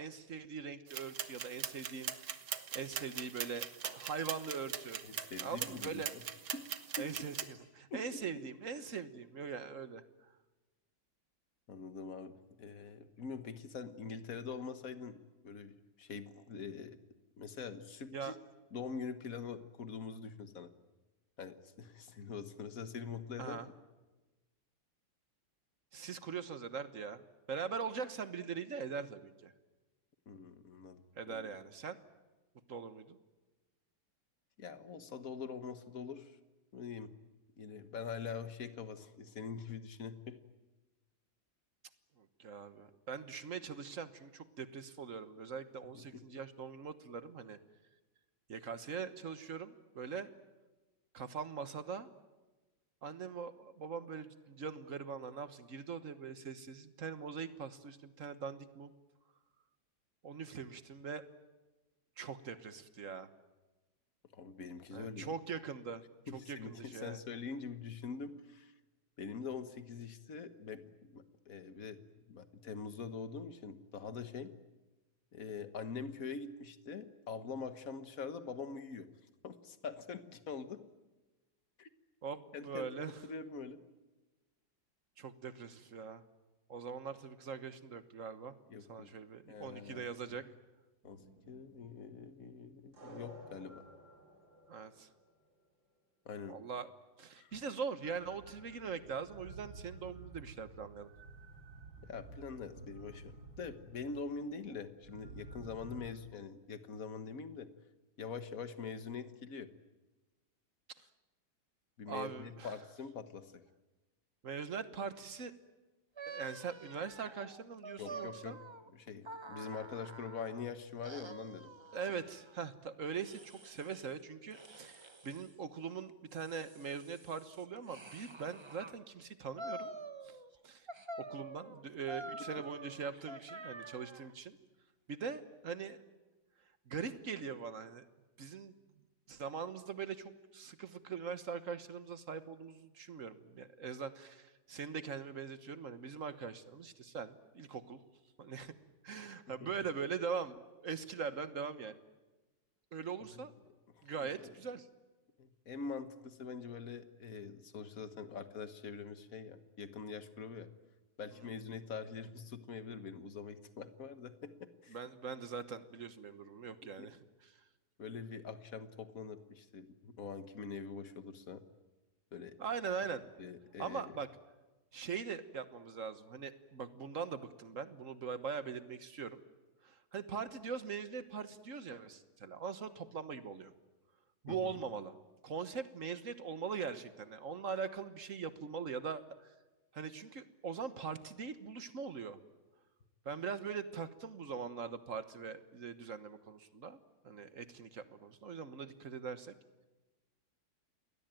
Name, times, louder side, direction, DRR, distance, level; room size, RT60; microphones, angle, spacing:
voice 1, 0.0-2.4 2.7-3.7 3.9-5.0 5.4-6.1 7.0-7.3 7.7-10.3 18.1-18.3 23.4-23.7 25.9-27.2 27.5-29.5 31.2-32.0 32.7-33.2 42.2-47.6 48.5-50.3 51.1-52.1 53.0-58.9 60.2-61.2 62.2-63.3 64.9-66.0 66.3-67.2 82.2-83.1 85.2-86.2 86.7-88.5 88.9-90.4 94.7-95.1 96.5-96.9 97.2-101.1 112.1-112.7 114.4-115.5 116.3-118.6 121.9-129.9 130.2-130.4 130.6-130.9 131.2-134.6 135.1-136.0 136.9-138.0 138.4-138.7 139.3-148.0 148.4-148.7 149.0-152.0 152.9-153.5 154.0-154.9 164.9-167.5 172.6-173.2 173.8-174.3 174.9-179.4 179.8-183.7 184.4-185.1 185.4-189.5 189.9-192.4 193.2-197.0 197.2-199.5, right 6 dB, 45° right, 11 dB, 1.4 m, -42 dB
sound 1, 0.9-7.4, right 9 dB, 85° right, 2.1 m, -41 dB
voice 2, 5.1-6.2 6.5-6.7 7.0-7.1 7.9-8.4 11.7-12.3 12.6-17.0 17.4-18.3 18.7-20.7 21.4-23.6 30.3-31.6 34.6-36.4 36.7-37.1 37.6-40.4 45.9-46.2 64.3-65.3 66.3-68.7 69.2-72.0 72.3-74.5 75.3-79.1 79.4-80.8 81.8-81.9 82.5-83.8 88.7-89.1 89.5-90.5 91.0-93.9 96.2-96.6 97.3-97.6 102.0-107.7 108.2-109.7 112.0-113.6 118.0-118.6 118.9-121.7 132.6-132.7 149.6-149.7 153.3-153.4 153.9-154.5 155.4-160.7 161.2-165.0 166.8-167.1 168.0-171.6 172.3-172.6 173.4-174.1 184.5-184.8, left 5 dB, 50° left, 10 dB, 1.7 m, -44 dB
sound 2, 91.0-95.4 98.0-106.1, right 2 dB, 70° right, 3.6 m, -53 dB
sound 3, 116.2-120.6 121.0-122.6 123.2-124.1 124.5-125.5 126.1-129.0 129.6-130.6 130.9-134.3, right 2 dB, 25° right, 0.5 m, -48 dB
28.0 x 21.0 x 9.0 m, 1.1 s
omnidirectional pair, 2.1 m